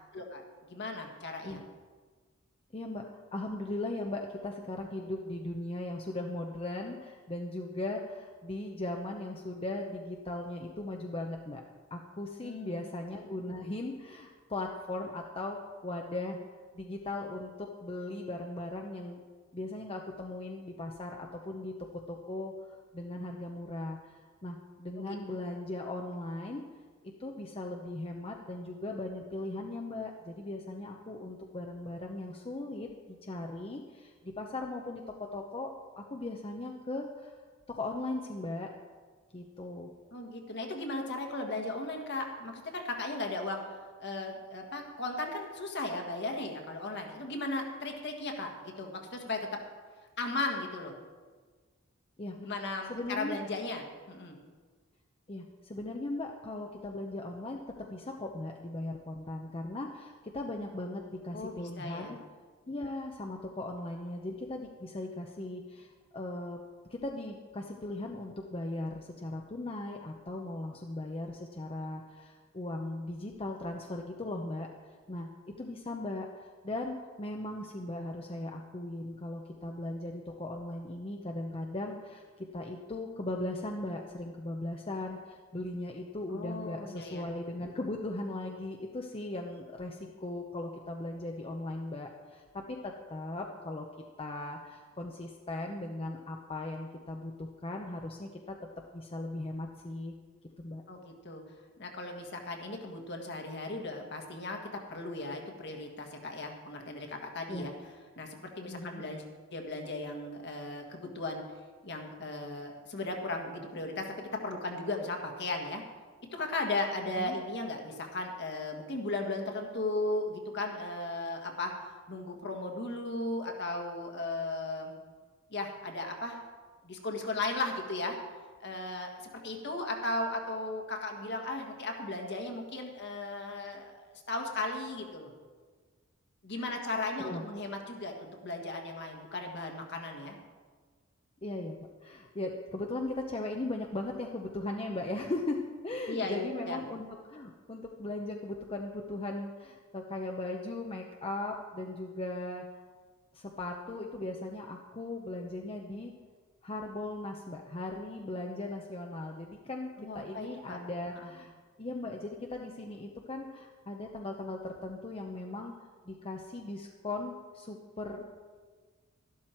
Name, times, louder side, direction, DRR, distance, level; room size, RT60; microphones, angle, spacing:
voice 1, 0.7-1.6 12.4-12.8 25.0-25.2 40.1-49.5 50.2-50.9 52.4-54.4 61.3-62.2 86.3-87.3 100.9-101.4 101.8-107.7 108.2-109.2 109.5-111.4 111.8-115.8 116.3-124.9 125.5-126.5 126.8-128.2 128.6-135.3 136.4-140.4 146.1-146.8 160.0-160.8 161.1-161.3, left 2 dB, 60° left, 3 dB, 1.7 m, -36 dB
voice 2, 2.7-11.6 11.9-16.4 16.7-19.2 19.5-26.6 27.2-37.3 37.7-38.7 39.3-39.9 52.2-52.5 52.9-53.4 55.3-57.6 57.9-62.2 62.7-66.6 66.9-74.7 75.1-75.3 75.6-82.2 82.5-93.9 94.2-98.5 98.9-100.1 100.6-100.8 107.5-107.7 108.7-109.0 117.1-117.3 136.5-136.8 137.2-137.4 141.4-141.8 142.0-152.6 153.3-156.1 156.6-161.5 161.8-165.7 166.0-168.3, left 2 dB, 30° left, 2 dB, 0.7 m, -38 dB
12.5 x 12.0 x 4.5 m, 1.5 s
head